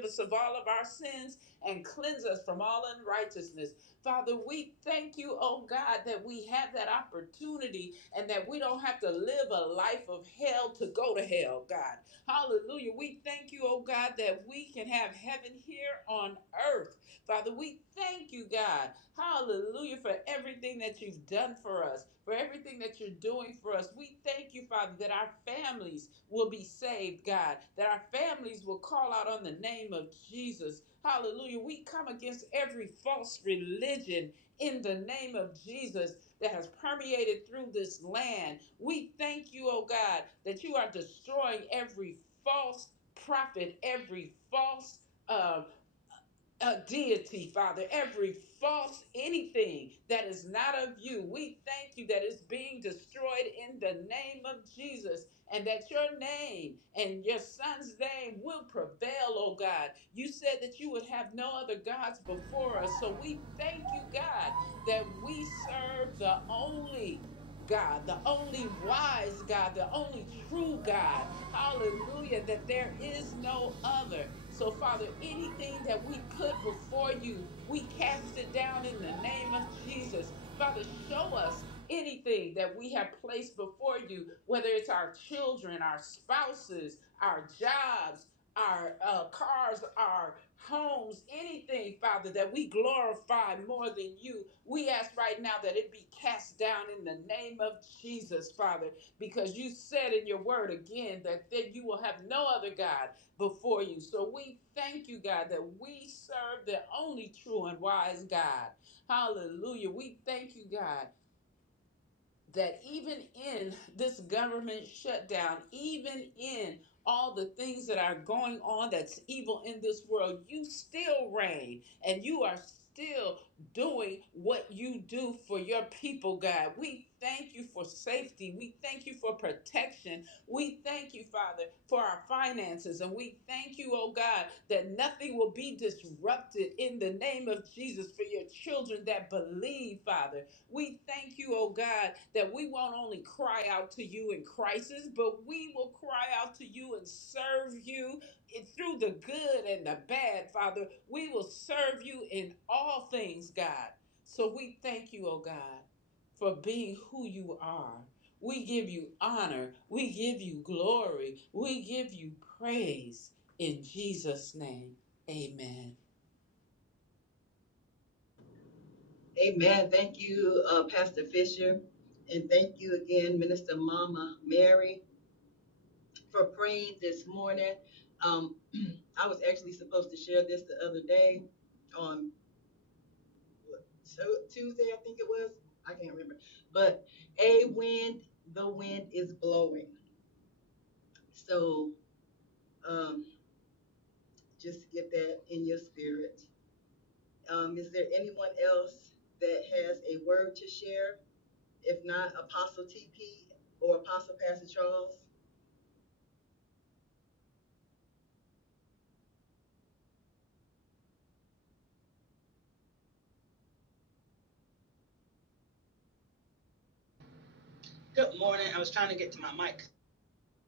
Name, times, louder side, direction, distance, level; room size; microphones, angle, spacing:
voice 1, 0.0-1.3 1.6-3.7 4.0-30.8 31.0-34.3 34.6-36.1 36.4-42.2 42.5-42.9 43.2-45.0 45.3-45.8 46.1-46.2 46.6-67.2 67.6-80.3 80.6-81.6 81.9-88.2 88.6-103.1 103.4-111.1 112.5-116.8 117.0-122.7 123.0-140.4 140.7-153.9 154.3-155.8 156.4-158.1 158.4-163.3 163.6-164.9 165.3-165.9, left 4 dB, 40° left, 0.5 m, -35 dB
sound 1, 62.2-81.9, right 3 dB, 25° right, 0.3 m, -43 dB
voice 2, 169.4-171.8 172.3-175.0 176.3-177.7 178.2-181.4 181.9-182.3 183.7-183.8 184.2-185.5 185.9-186.3 186.7-186.9 187.4-188.2 188.5-189.8 191.5-191.9 192.8-193.2 194.6-196.3 197.5-198.9 199.4-201.1 201.8-202.7 203.2-203.3 203.8-205.1, left 1 dB, 75° left, 0.7 m, -30 dB
voice 3, 217.8-219.9, right 5 dB, 55° right, 0.6 m, -33 dB
3.7 x 2.9 x 2.3 m
head